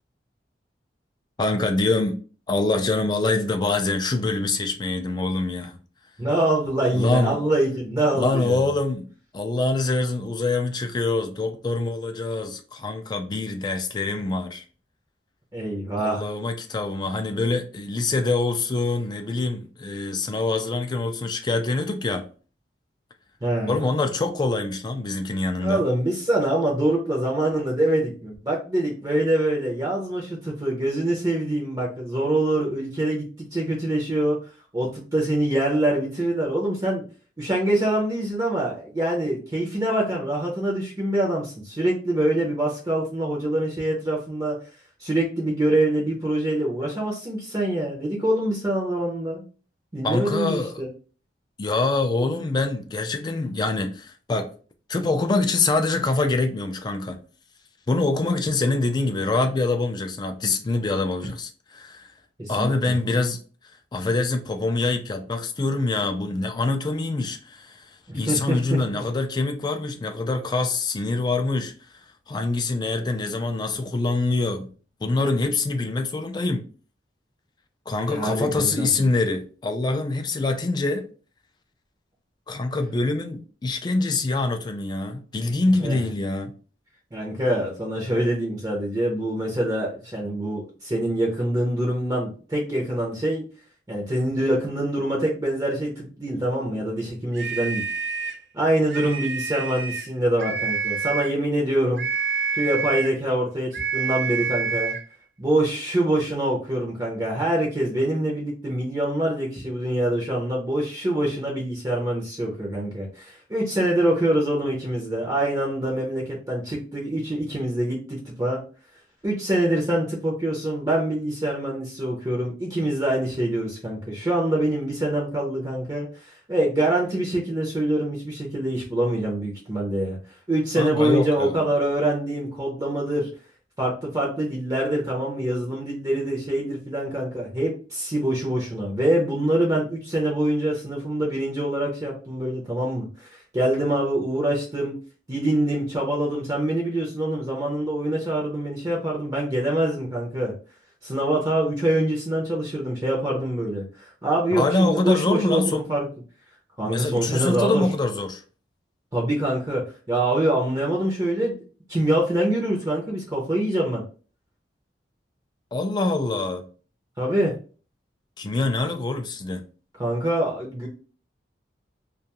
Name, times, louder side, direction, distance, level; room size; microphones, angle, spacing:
voice 1, 1.4-2.2 2.5-5.8 6.9-7.4 8.1-14.6 16.0-22.2 23.7-25.9 50.0-50.8 51.6-54.5 54.9-57.2 57.9-62.1 62.5-63.4 63.9-71.7 72.3-74.7 75.0-76.6 77.9-81.1 82.5-86.5 130.8-131.6 154.5-155.8 156.8-158.4 165.7-166.7 168.4-169.6, left 3 dB, 25° left, 0.3 m, -25 dB
voice 2, 6.2-8.7 15.5-16.2 23.4-23.8 25.6-33.2 33.5-34.4 34.7-37.0 37.4-44.6 45.0-49.4 49.9-50.9 62.4-62.7 68.1-68.8 78.0-78.9 85.8-86.0 87.1-93.4 93.9-97.8 98.5-102.1 102.5-105.0 105.4-118.6 119.2-130.2 130.5-133.3 133.8-144.9 145.3-150.5 151.0-156.0 156.8-157.8 159.1-161.6 161.9-164.0 167.2-167.6 170.0-170.9, right 1 dB, 20° right, 0.6 m, -25 dB
sound 1, 97.3-98.4 98.9-100.1 100.4-101.4 102.0-103.2 103.7-105.1, right 5 dB, 70° right, 0.4 m, -28 dB
2.4 x 2.3 x 2.9 m
head